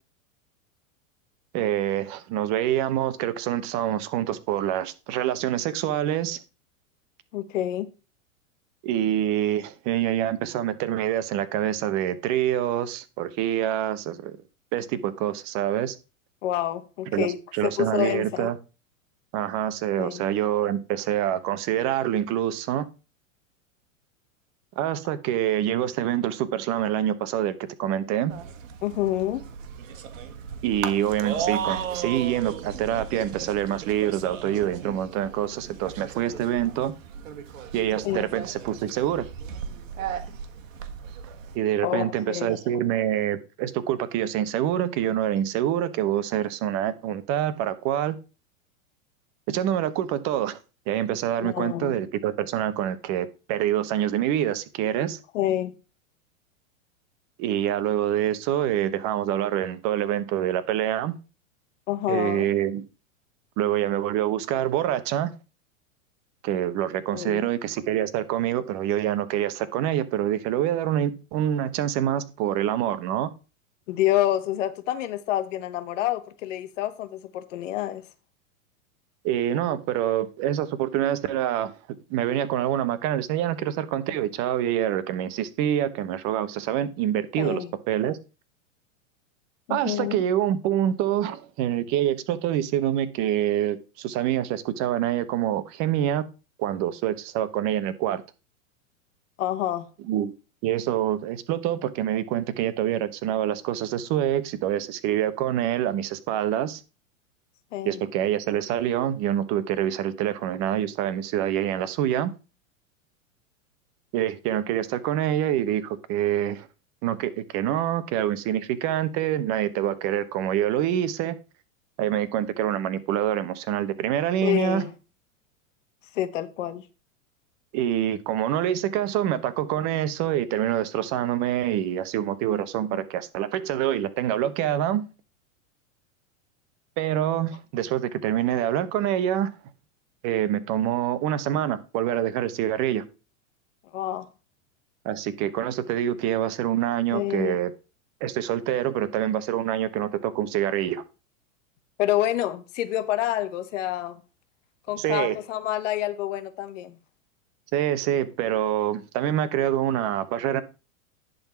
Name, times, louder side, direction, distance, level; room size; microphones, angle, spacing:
voice 1, 1.5-6.4 8.8-14.4 14.7-16.0 17.1-18.6 19.3-22.9 24.8-28.3 30.6-36.9 37.7-39.3 41.2-48.2 49.5-50.6 50.9-55.2 57.4-61.1 62.1-62.8 63.6-65.3 66.4-73.3 79.2-81.7 82.1-88.2 89.7-96.2 96.6-98.2 100.1-100.3 100.6-106.8 107.8-112.3 114.1-116.7 117.0-121.3 122.0-124.8 127.7-135.0 137.0-139.5 140.2-143.0 145.0-147.7 148.2-151.0 155.0-155.4 157.7-160.6, right 11 dB, 40° right, 1.1 m, -26 dB
voice 2, 7.3-7.9 16.4-17.4 17.8-18.5 20.0-20.2 28.8-29.4 38.0-38.3 41.8-42.5 51.4-52.0 55.3-55.7 61.9-62.5 67.1-67.5 73.9-78.0 87.4-87.7 89.7-90.2 99.4-99.9 107.7-108.0 124.4-124.9 126.1-126.8 143.9-144.3 147.1-147.6 152.0-154.2 154.9-157.0, left 13 dB, 65° left, 1.3 m, -27 dB
sound 1, 28.3-41.6, right 8 dB, 70° right, 1.5 m, -36 dB
10.5 x 4.0 x 5.7 m
hypercardioid pair, 110°, 40 cm